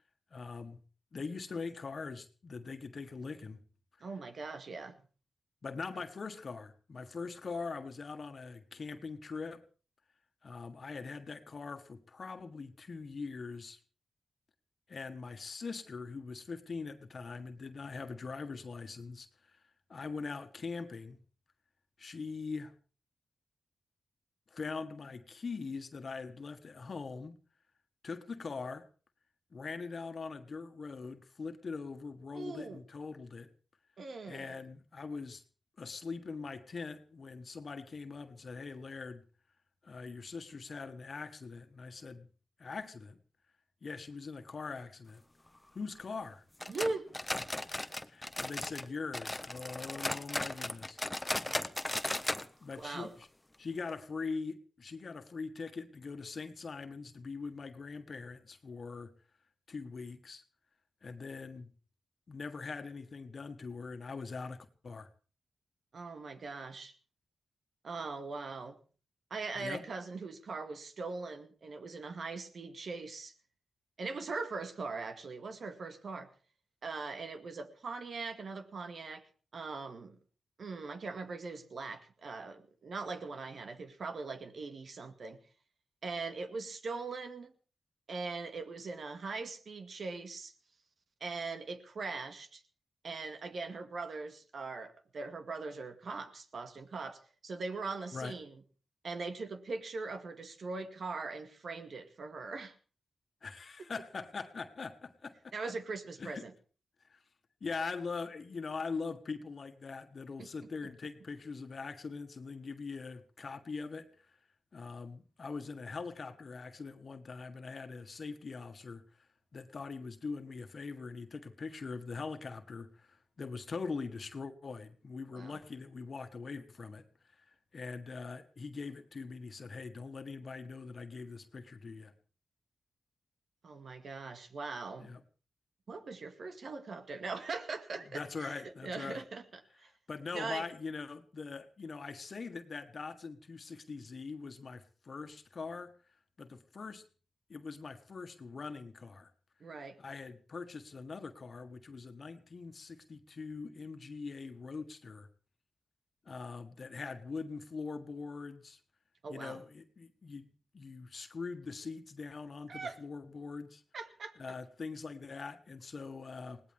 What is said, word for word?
Um, they used to make cars that they could take a licking. Oh my gosh, yeah. But not my first car. My first car, I was out on a camping trip. Um, I had had that car for probably two years. And my sister, who was fifteen at the time and did not have a driver's license, I went out camping. She found my keys that I had left at home, took the car, ran it out on a dirt road, flipped it over, rolled mm. it, and totaled it. Mm. And I was asleep in my tent when somebody came up and said, "Hey, Laird, uh, your sister's had an accident." And I said, "Accident?" "Yeah, she was in a car accident." "Whose car?" And they said, "Yours." Oh my goodness. But wow. she, she got a free, she got a free ticket to go to Saint Simon's to be with my grandparents for two weeks and then never had anything done to her. And I was out of car. Oh my gosh. Oh, wow. I, I had yep. a cousin whose car was stolen and it was in a high speed chase. And it was her first car, actually. It was her first car. Uh, and it was a Pontiac, another Pontiac. Um, mm, I can't remember exactly. It was black. Uh, not like the one I had. I think it was probably like an eighty something. And it was stolen and it was in a high speed chase and it crashed. And again, her brothers are there. Her brothers are cops, Boston cops. So they were on the right. scene and they took a picture of her destroyed car and framed it for her. That was a Christmas present. Yeah, I love, you know, I love people like that that'll sit there and take pictures of accidents and then give you a copy of it. Um, I was in a helicopter accident one time and I had a safety officer that thought he was doing me a favor and he took a picture of the helicopter that was totally destroyed. We were wow. lucky that we walked away from it. And uh, he gave it to me and he said, "Hey, don't let anybody know that I gave this picture to you." Oh my gosh. Wow. Yep. What was your first helicopter? No. That's right. That's right. But no, no my, I, you know, the, you know, I say that that Datsun two sixty Z was my first car, but the first, it was my first running car. Right. I had purchased another car, which was a nineteen sixty-two M G A Roadster uh, that had wooden floorboards. Oh, you wow. know, it, you, you screwed the seats down onto the floorboards, uh, things like that. And so uh,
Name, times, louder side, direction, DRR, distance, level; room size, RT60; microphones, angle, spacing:
voice 1, 0.3-0.8 1.1-3.6 4.0-4.1 5.6-9.6 10.4-13.8 14.9-19.6 19.9-21.2 22.0-22.7 24.5-27.4 28.0-28.9 29.5-33.5 34.3-35.4 35.8-39.2 39.8-42.3 42.6-43.2 43.8-45.2 45.7-46.4 47.6-51.0 52.6-53.3 53.6-59.1 59.7-60.4 61.0-61.7 62.3-65.1 69.5-69.8 98.1-98.3 103.4-105.5 106.2-106.5 107.1-107.2 107.6-114.3 114.7-127.0 127.3-127.5 127.7-132.1 135.0-135.2 138.1-139.2 140.1-145.9 146.4-147.0 147.5-149.3 150.0-155.3 156.2-158.8 159.3-160.5 160.7-163.8 164.4-166.6, left 4 dB, 60° left, 8 dB, 1.6 m, -42 dB
voice 2, 4.0-5.0 32.3-32.8 34.0-34.5 46.7-47.1 52.8-53.1 65.9-66.9 67.8-68.8 69.3-73.3 74.0-76.3 76.8-79.3 79.5-80.2 80.6-85.4 86.0-87.5 88.1-90.5 91.2-92.6 93.0-98.5 99.0-102.7 105.5-106.5 110.4-110.5 125.3-125.6 133.6-135.1 135.9-139.4 139.8-139.9 140.3-140.7 149.6-150.0 159.2-159.6 162.7-163.0 163.9-164.3, right 3 dB, 65° right, 8 dB, 2.1 m, -41 dB
sound 1, 46.6-48.9 49.1-52.5 52.7-52.8 53.2-53.3 53.9-54.0, left 1 dB, 15° left, 1.2 m, -36 dB
21.0 x 18.0 x 3.6 m, 0.38 s
cardioid pair, 50°, 0 cm